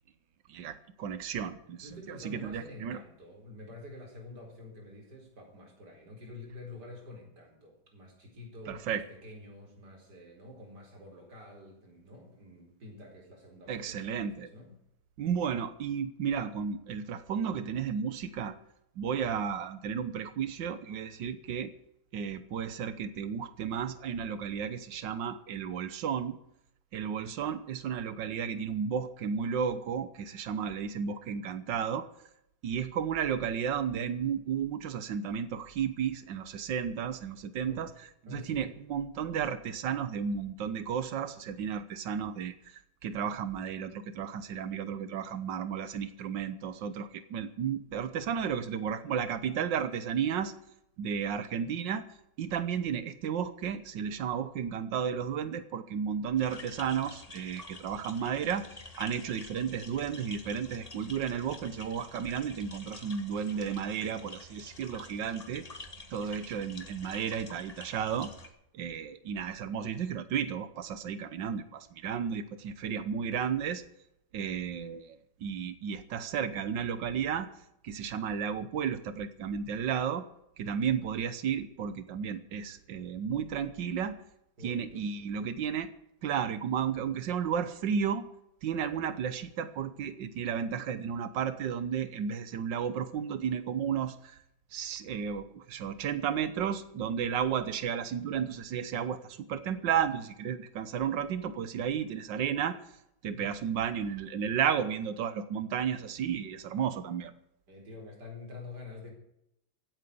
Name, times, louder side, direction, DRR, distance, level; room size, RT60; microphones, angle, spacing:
voice 1, 0.5-3.0 8.7-9.0 13.7-14.5 15.2-18.6 19.0-21.7 22.1-26.4 26.9-32.1 32.6-37.9 38.3-42.5 43.0-50.5 51.0-52.1 52.4-65.6 66.1-68.3 68.7-73.8 74.3-77.5 77.8-80.2 80.6-84.1 84.6-85.9 86.2-88.2 88.6-94.4 94.7-102.8 103.2-107.3, right 7 dB, 90° right, 12 dB, 1.7 m, -33 dB
voice 2, 1.8-14.7 27.0-27.3 37.6-37.9 38.3-38.7 84.6-85.3 103.3-103.5 107.7-109.1, left 2 dB, 65° right, 1 dB, 5.1 m, -48 dB
sound 1, 56.4-68.5, left 2 dB, 20° left, 1.5 m, -48 dB
15.5 x 9.1 x 8.4 m, 0.78 s
omnidirectional pair, 1.9 m